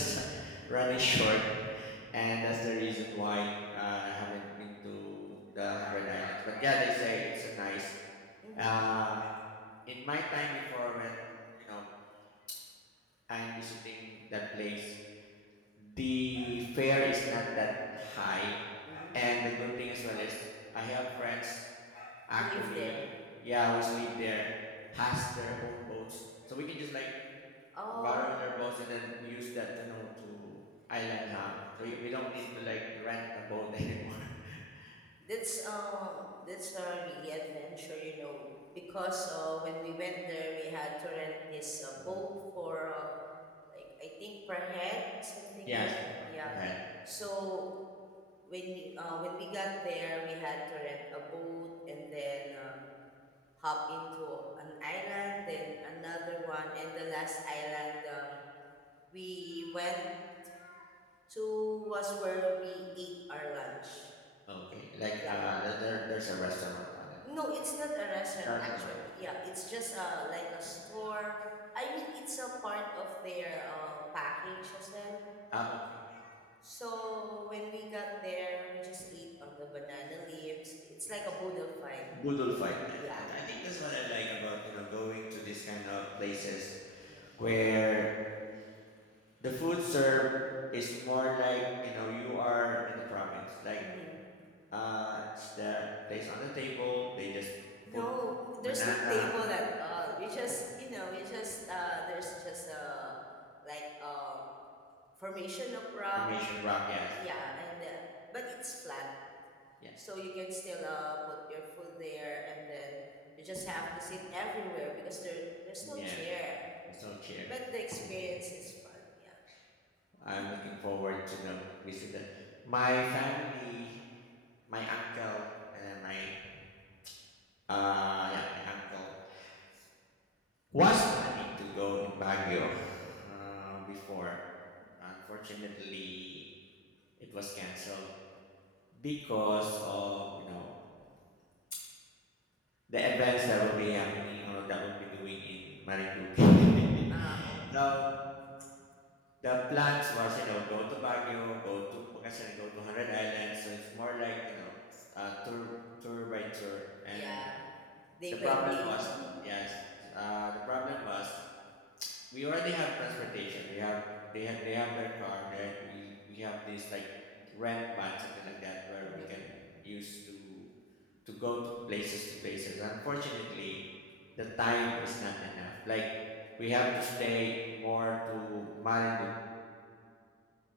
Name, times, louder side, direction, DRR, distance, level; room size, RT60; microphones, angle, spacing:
voice 1, 0.0-8.0 8.6-9.4 9.9-11.3 11.6-11.9 13.3-14.9 15.8-18.6 18.9-20.4 20.7-23.0 23.4-24.5 24.9-27.1 28.0-30.6 30.9-31.5 31.8-35.0 45.7-45.9 46.4-46.7 59.6-59.7 60.4-60.9 64.5-67.2 68.4-68.9 75.5-76.3 82.1-88.1 89.4-90.3 90.7-93.8 94.7-97.5 97.9-98.0 98.8-99.3 106.2-107.1 109.8-109.9 115.8-116.2 117.0-117.5 119.5-119.6 120.2-124.0 124.7-125.5 125.7-126.3 127.7-129.6 130.7-134.4 135.0-136.4 137.3-138.1 139.0-140.7 142.9-148.1 149.4-154.7 155.2-155.7 156.0-157.4 158.4-159.1 159.4-161.4 162.3-164.0 164.3-167.0 167.5-169.5 169.8-170.7 171.3-171.6 171.9-173.8 174.4-176.0 176.6-179.3, left 1 dB, 45° left, -1 dB, 0.6 m, -35 dB
voice 2, 0.8-1.3 8.4-8.7 18.9-19.2 22.4-23.0 27.7-28.3 31.2-31.5 35.2-38.5 38.9-42.3 42.5-43.1 43.7-46.5 47.1-47.6 48.5-52.8 53.6-58.3 59.1-60.0 61.3-64.1 65.2-65.3 67.2-75.2 76.6-82.1 82.5-82.6 82.9-83.3 87.0-87.3 93.8-94.2 97.9-103.2 103.6-104.4 105.2-106.3 107.2-108.0 108.3-109.1 110.0-113.0 113.4-116.7 117.5-119.4 120.4-120.5 129.7-129.9 147.1-147.9 157.1-157.7 158.2-159.3 169.0-169.6, equal, ahead, -3 dB, 1.1 m, -40 dB
12.5 x 4.7 x 3.8 m, 2.2 s
head